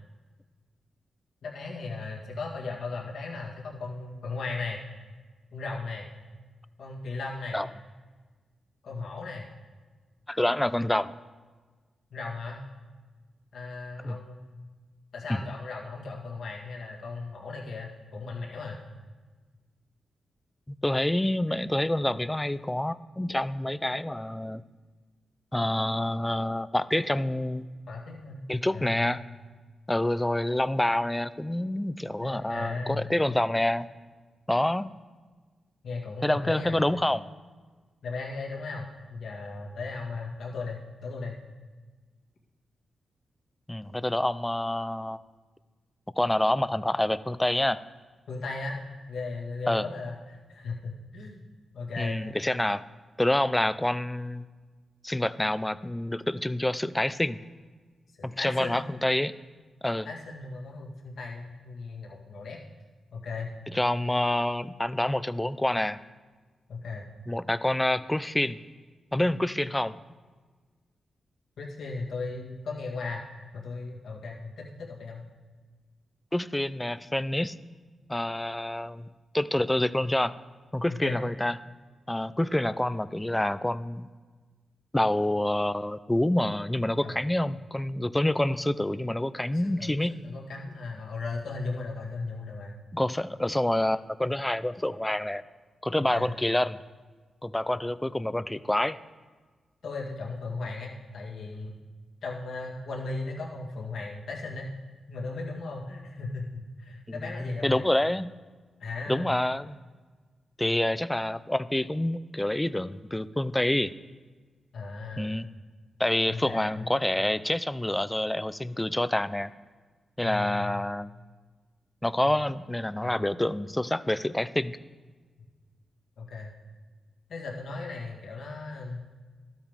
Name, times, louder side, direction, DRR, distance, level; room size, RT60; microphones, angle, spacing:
voice 1, 1.4-4.8 5.5-6.1 6.8-7.6 8.8-9.4 12.1-12.6 13.5-14.7 15.1-18.8 27.9-28.5 28.7-29.1 32.2-33.1 35.8-36.8 38.0-41.4 48.3-48.8 49.1-51.4 51.7-52.3 58.2-58.8 60.0-62.6 63.1-63.5 66.7-67.1 71.6-73.2 73.5-75.2 80.9-81.2 87.0-87.2 89.5-90.0 90.2-92.8 96.1-96.3 99.8-101.8 102.2-104.7 105.1-107.8 108.8-109.4 114.7-115.4 116.3-116.9 120.2-120.8 122.2-122.4 123.0-123.2 126.2-126.5 127.3-129.0, left 3 dB, 75° left, -2 dB, 2.0 m, -37 dB
voice 2, 10.3-11.1 14.0-14.2 15.3-15.4 20.8-24.6 25.5-27.6 28.5-29.2 29.9-33.9 34.5-34.9 36.2-37.2 43.7-45.2 46.2-47.8 49.7-49.9 52.0-52.8 53.2-54.4 55.0-57.4 58.2-59.3 59.8-60.1 63.7-66.0 67.3-68.6 69.1-70.0 76.3-77.5 78.1-79.1 79.3-80.3 80.7-81.6 82.1-84.1 84.9-90.2 92.9-95.4 95.8-96.8 97.4-99.0 107.1-108.3 109.1-109.8 110.6-113.9 115.2-115.5 116.0-119.5 120.2-121.1 122.0-124.8, left 1 dB, 10° left, 15 dB, 0.4 m, -27 dB
12.5 x 8.8 x 3.7 m, 1.4 s
cardioid pair, 60°, 0 cm